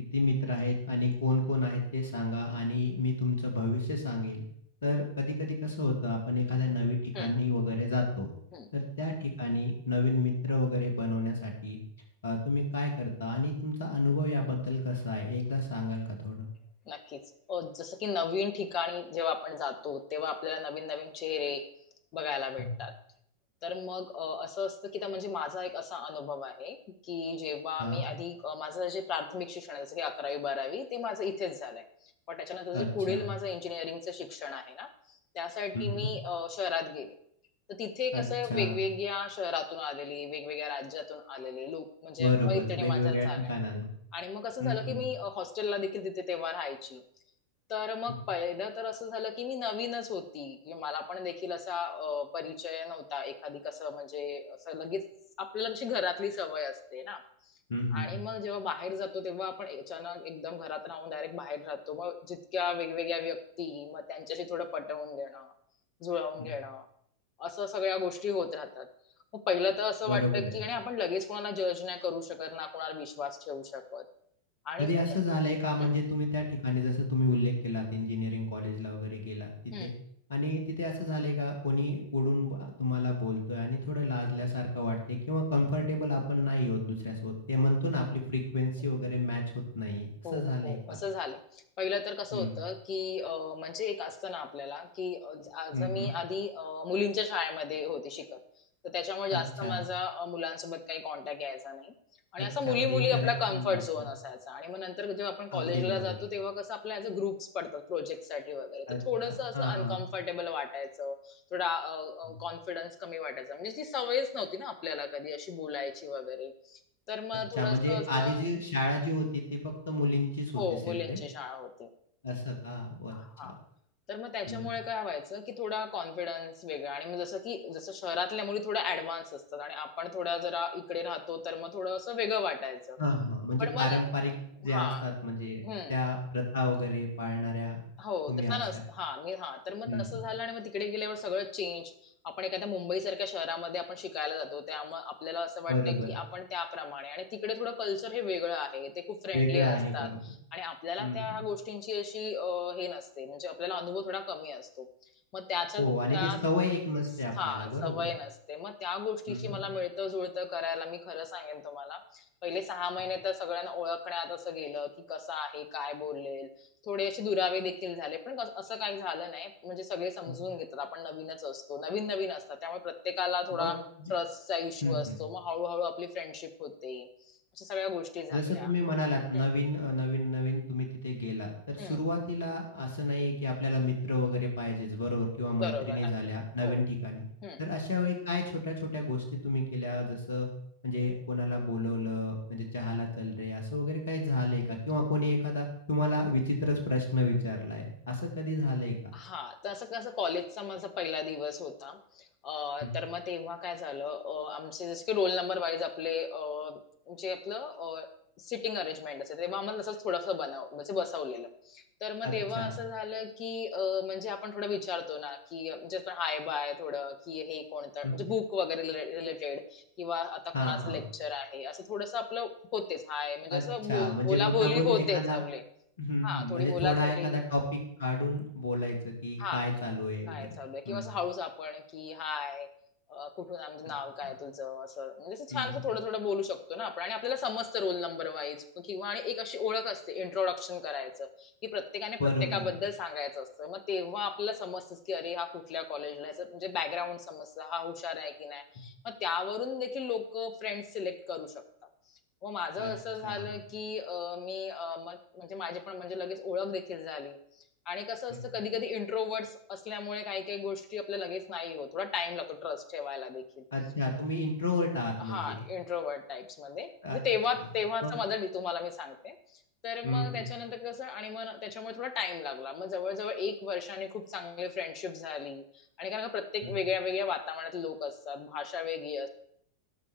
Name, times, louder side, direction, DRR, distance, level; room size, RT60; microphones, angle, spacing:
voice 1, 0.1-4.4 4.8-8.3 8.7-11.8 12.2-16.5 22.6-22.7 27.8-28.0 32.7-33.3 35.7-36.1 38.1-38.2 38.5-38.8 42.2-43.9 44.6-45.0 57.7-58.1 66.4-66.5 70.1-70.6 74.8-79.9 80.3-91.0 92.3-92.5 95.7-96.1 99.3-99.8 102.4-103.8 105.5-106.1 108.9-110.0 117.6-121.2 122.2-123.1 123.4-123.5 124.5-124.7 133.0-134.3 134.6-137.8 138.3-138.8 139.8-140.2 145.7-146.1 149.3-150.1 151.0-151.4 155.8-158.1 159.3-159.6 170.3-170.4 173.6-173.7 174.0-174.1 174.8-175.2 178.3-187.2 187.6-190.5 190.8-199.1 202.8-202.9 212.2-212.7 218.0-218.1 220.5-221.0 223.5-225.4 226.0-230.6 230.9-231.1 234.2-234.3 235.5-235.8 242.2-242.7 252.8-252.9 253.2-253.5 258.3-258.4 263.7-265.5 267.0-267.2 268.0-268.1 270.0-270.5 276.6-276.7, left 2 dB, 65° left, 4 dB, 2.6 m, -31 dB
voice 2, 16.9-17.2 17.5-21.7 22.1-22.9 23.6-26.8 27.0-31.8 32.3-37.1 37.7-43.5 44.1-47.0 47.7-55.0 55.4-57.2 57.9-65.5 66.0-66.9 67.4-68.9 69.3-74.0 74.6-75.2 79.7-79.9 90.2-98.4 98.8-101.9 102.3-116.8 117.1-118.5 120.6-121.9 123.1-123.6 124.1-133.0 133.6-134.0 134.6-135.0 135.6-135.9 138.0-154.9 155.3-155.8 156.1-156.4 157.4-173.8 174.1-177.1 177.5-178.7 179.3-179.4 181.8-182.0 185.6-186.1 186.6-186.8 187.4-187.6 199.1-206.8 207.1-208.1 208.4-225.6 226.2-227.4 229.4-229.6 230.3-232.7 233.1-251.6 252.4-257.4 257.9-263.6 265.2-269.4 269.8-275.6 276.0-279.3, left 6 dB, 35° left, 10 dB, 1.3 m, -35 dB
16.5 x 6.3 x 4.7 m, 0.67 s
figure-of-eight pair, 90°, 0 cm